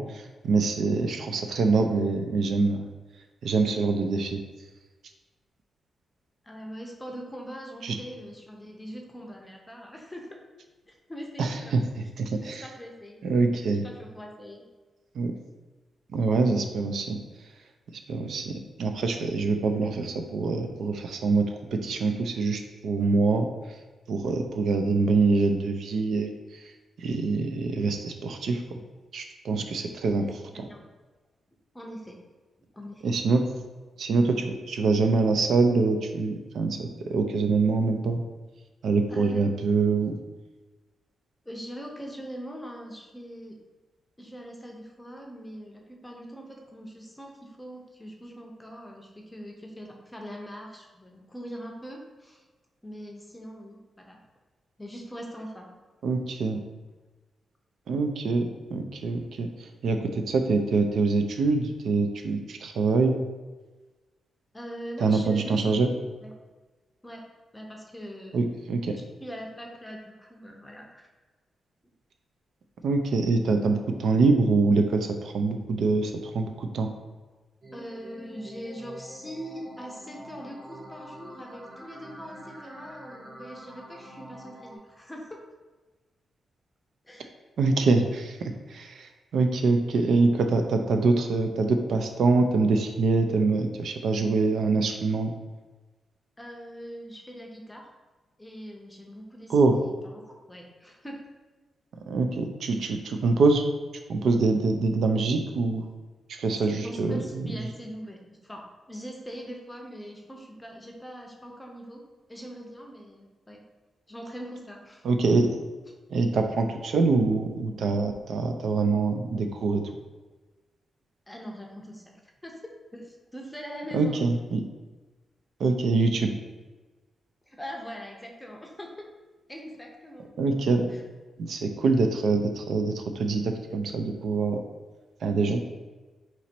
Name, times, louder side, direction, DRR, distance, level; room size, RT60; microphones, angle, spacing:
voice 1, 0.0-2.9 3.4-4.4 7.8-8.0 11.4-11.8 12.2-12.7 13.2-13.9 15.1-15.3 16.1-17.5 18.1-21.4 21.7-23.8 24.1-28.8 29.1-30.7 33.0-33.4 34.0-38.2 38.8-40.2 56.0-56.6 57.9-58.4 58.7-63.1 65.0-65.9 68.3-69.0 72.8-76.9 87.6-95.3 99.5-99.7 102.1-103.6 104.1-105.8 106.3-107.5 115.0-115.5 116.1-119.8 123.9-124.6 125.6-126.3 130.4-130.9 131.4-134.6 135.2-135.6, right 3 dB, 70° right, 5 dB, 0.4 m, -25 dB
voice 2, 6.4-10.4 10.9-11.8 12.3-13.2 13.8-14.7 30.2-30.8 31.7-32.2 32.7-33.0 39.1-39.4 41.5-43.6 44.2-52.4 52.8-54.2 54.8-55.7 64.5-65.9 66.2-66.3 67.0-67.3 67.5-68.4 69.2-71.1 77.7-85.4 87.0-87.3 96.4-97.9 98.4-101.2 106.8-113.6 114.1-115.1 121.3-122.1 122.4-124.2 127.5-129.1 129.5-130.3, equal, 10° left, 1 dB, 0.6 m, -42 dB
sound 1, 77.6-84.8, right 1 dB, 35° right, 0.9 m, -46 dB
4.0 x 3.0 x 4.3 m, 1.2 s
wide cardioid pair, 155°, 0 cm